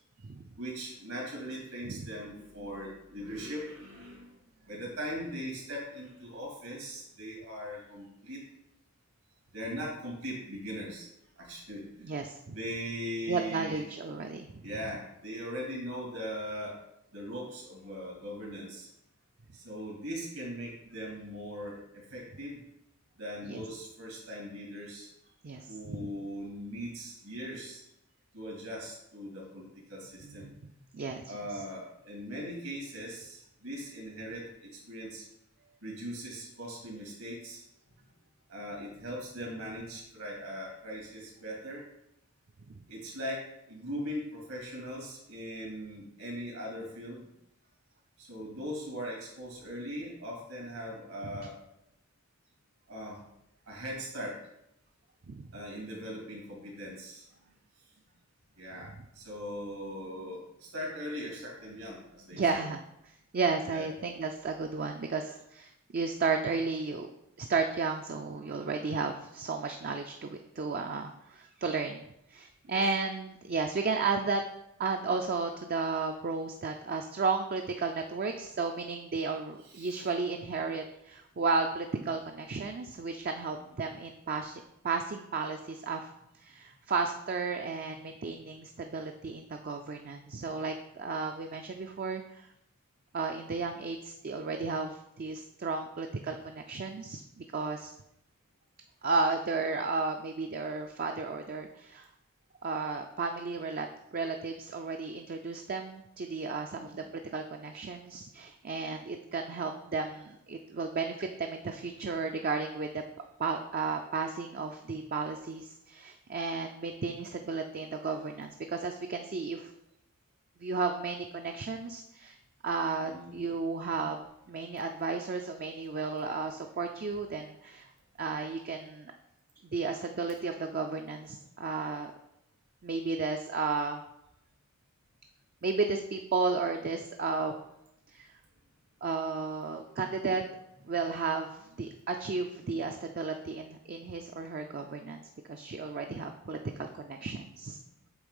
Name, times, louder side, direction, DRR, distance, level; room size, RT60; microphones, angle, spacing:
voice 1, 0.6-4.3 4.6-8.4 9.5-11.1 11.4-11.9 12.5-13.9 14.6-16.8 17.1-18.9 19.5-21.8 22.1-22.6 23.2-25.1 25.7-27.8 28.3-30.8 31.2-35.2 35.8-37.6 38.5-41.8 42.9-43.4 43.7-47.3 48.2-51.6 52.9-53.2 53.7-54.4 55.5-57.3 58.6-58.9 59.1-62.7 63.6-63.9 72.7-72.9 79.6-80.1 83.5-83.8 87.8-87.9 106.8-107.1 123.0-123.4, equal, 80° right, -3 dB, 2.9 m, -40 dB
voice 2, 12.0-12.6 13.3-14.6 23.4-23.6 25.4-26.1 30.2-30.5 30.9-31.2 51.4-51.5 55.3-55.5 62.3-62.8 63.3-67.1 67.4-72.0 72.3-74.4 74.8-86.1 86.4-92.5 93.1-97.9 99.0-102.1 102.6-103.9 104.1-107.0 107.3-113.0 113.4-119.7 120.6-122.4 122.6-127.9 128.2-129.1 129.7-132.1 132.8-134.0 135.6-137.5 138.1-138.3 139.0-140.4 140.8-147.8, right 4 dB, 45° right, 4 dB, 0.4 m, -33 dB
8.2 x 3.3 x 5.3 m, 0.81 s
head